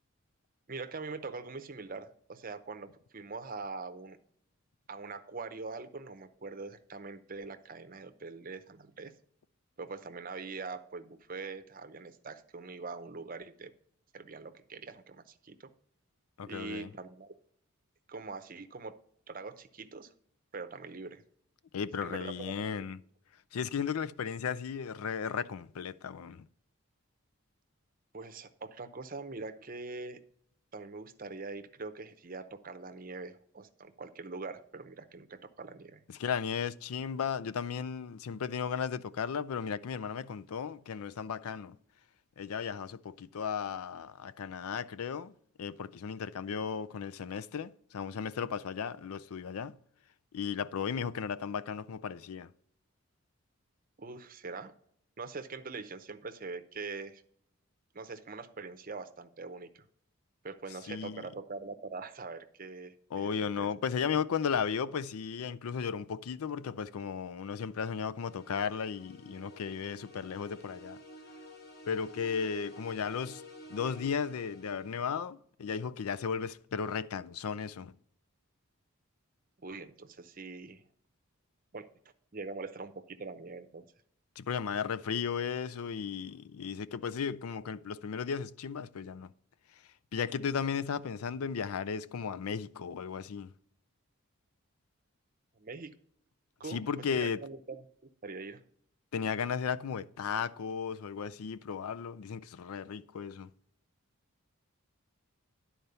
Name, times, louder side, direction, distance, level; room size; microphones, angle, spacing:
voice 1, 0.7-4.2 4.9-9.1 9.8-13.7 14.1-15.7 16.5-17.3 18.1-19.0 19.3-20.1 20.5-21.2 22.0-22.7 28.1-30.2 30.7-36.0 54.0-54.7 55.2-57.2 57.9-59.9 60.4-63.7 79.6-80.8 81.7-81.9 82.3-83.9 95.6-95.9 96.6-97.8 98.2-98.6, right 4 dB, 40° right, 0.6 m, -43 dB
voice 2, 16.4-16.9 21.7-23.0 23.5-26.4 36.1-41.8 42.4-45.3 45.6-49.8 50.3-52.5 60.9-61.2 63.1-71.0 71.9-73.4 73.7-78.0 84.4-89.3 90.1-93.5 96.7-97.4 99.1-103.5, left 6 dB, 80° left, 0.4 m, -35 dB
sound 1, 68.2-75.2, equal, 45° left, 1.3 m, -51 dB
11.0 x 4.3 x 6.8 m
head